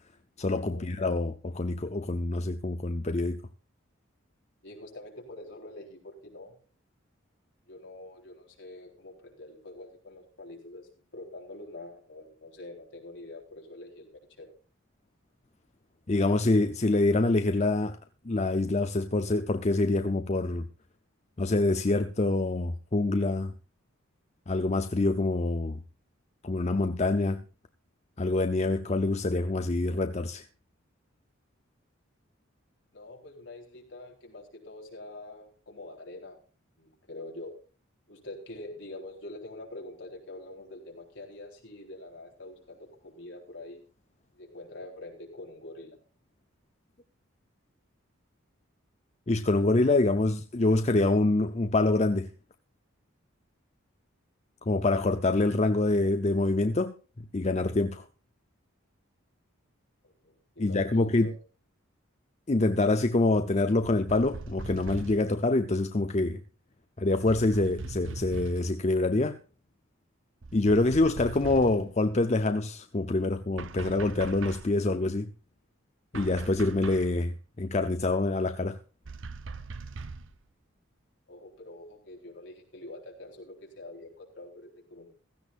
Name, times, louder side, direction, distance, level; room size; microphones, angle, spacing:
voice 1, 0.4-3.4 16.1-18.0 18.2-20.7 21.4-23.5 24.5-25.8 26.4-27.4 28.2-30.4 49.3-52.3 54.7-58.1 60.6-61.3 62.5-66.4 67.0-69.4 70.5-75.3 76.1-78.8, left 2 dB, 35° left, 0.6 m, -26 dB
voice 2, 4.6-6.5 7.7-14.1 14.4-14.5 32.9-36.4 36.8-37.5 38.1-43.8 44.3-46.0 60.0-61.3 81.3-85.1, left 2 dB, 60° left, 4.0 m, -45 dB
sound 1, 63.8-65.3 67.3-68.7 70.4-71.9 73.6-74.8 76.1-77.2 79.1-80.4, right 3 dB, 65° right, 0.7 m, -40 dB
16.0 x 14.5 x 2.5 m
head